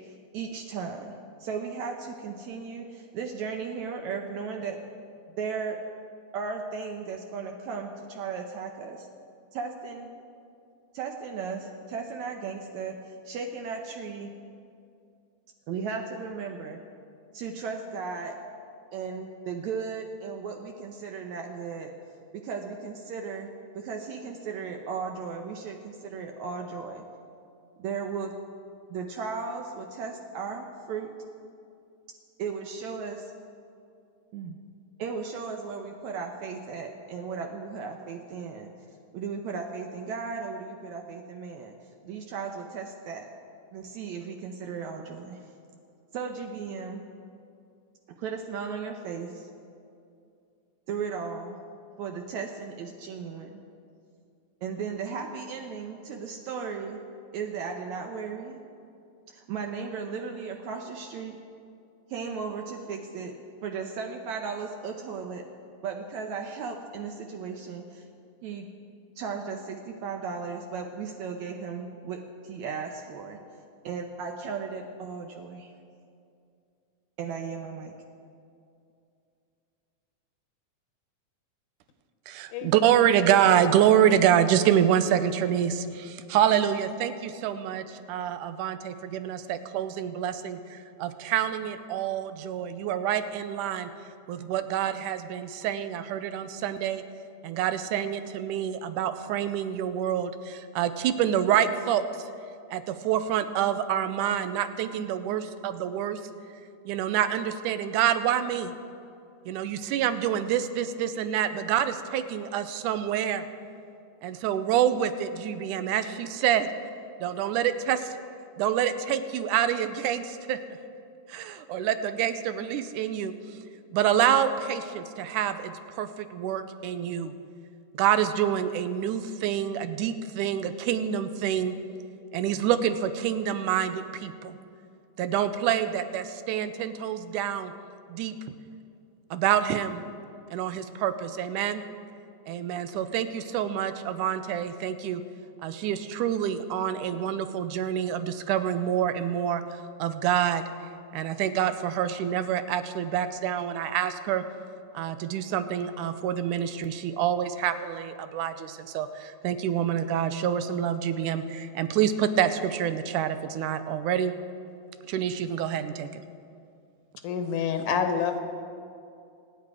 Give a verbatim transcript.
each turn. So we have to continue this journey here on earth knowing that there are things that's going to come to try to attack us, testing testing us, testing our gangster, shaking our tree. We have to remember to trust God in the good and what we consider not good, because we consider because he considered it all joy. We should consider it all joy. There will the trials will test our fruit. It will show us it will show us where we put our faith at and what we put our faith in. Do we put our faith in God or do we put our faith in man? These trials will test that and see if we consider it all joy. So G B M, put a smile on your face through it all, for the testing is genuine. And then the happy ending to the story is that I did not worry. My neighbor literally across the street came over to fix it for just seventy-five dollars a toilet. But because I helped in the situation, he charged us sixty-five dollars, but we still gave him what he asked for. And I counted it all joy. And I yield my mic. Glory to God. Glory to God. Just give me one second, Trinice. Hallelujah. Thank you so much, uh, Avante, for giving us that closing blessing of counting it all joy. You are right in line with what God has been saying. I heard it on Sunday, and God is saying it to me about framing your world, uh, keeping the right thoughts at the forefront of our mind, not thinking the worst of the worst, you know, not understanding, God, why me? You know, you see I'm doing this, this, this, and that, but God is taking us somewhere. And so roll with it, G B M. As she said, don't, don't let it test, don't let it take you out of your gangster or let the gangster release in you, but allow patience to have its perfect work in you. God is doing a new thing, a deep thing, a kingdom thing, and he's looking for kingdom-minded people that don't play, that, that stand ten toes down deep about him and on his purpose. Amen. Amen. So thank you so much, Avante. Thank you. Uh, she is truly on a wonderful journey of discovering more and more of God. And I thank God for her. She never actually backs down when I ask her uh, to do something uh, for the ministry. She always happily obliges. And so thank you, woman of God. Show her some love, G B M. And please put that scripture in the chat if it's not already. Trinice, you can go ahead and take it. Amen. I love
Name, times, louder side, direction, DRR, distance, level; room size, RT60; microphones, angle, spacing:
voice 1, 0.0-4.8 5.4-5.8 6.3-9.1 9.5-10.1 10.9-14.3 15.7-16.8 17.3-18.3 18.9-21.9 22.4-23.5 23.7-27.0 27.8-28.3 28.9-31.1 32.4-33.3 34.3-34.6 35.0-38.7 39.1-41.7 42.0-43.3 43.7-45.4 46.1-47.0 48.2-49.5 50.9-51.6 52.0-53.6 54.6-57.0 57.3-58.6 59.3-61.4 62.1-63.3 63.6-65.4 65.8-68.0 68.4-68.7 69.2-73.4 73.8-75.7 77.2-77.9, right 5 dB, 75° right, 3 dB, 2.1 m, -36 dB
voice 2, 82.3-93.9 94.3-97.0 97.4-102.0 102.7-106.2 106.9-108.7 109.5-113.4 114.2-116.7 117.2-118.1 118.6-120.6 121.3-123.3 123.9-127.3 127.9-131.8 132.3-134.6 135.2-137.7 138.1-138.3 139.3-140.0 140.5-141.8 142.5-145.2 145.6-149.6 150.0-150.6 151.1-154.4 154.9-164.4 165.1-166.2, right 10 dB, 90° right, 11 dB, 2.2 m, -27 dB
voice 3, 167.2-168.4, left 7 dB, 80° left, 7 dB, 2.6 m, -27 dB
26.5 x 9.4 x 4.8 m, 2.5 s
omnidirectional pair, 3.5 m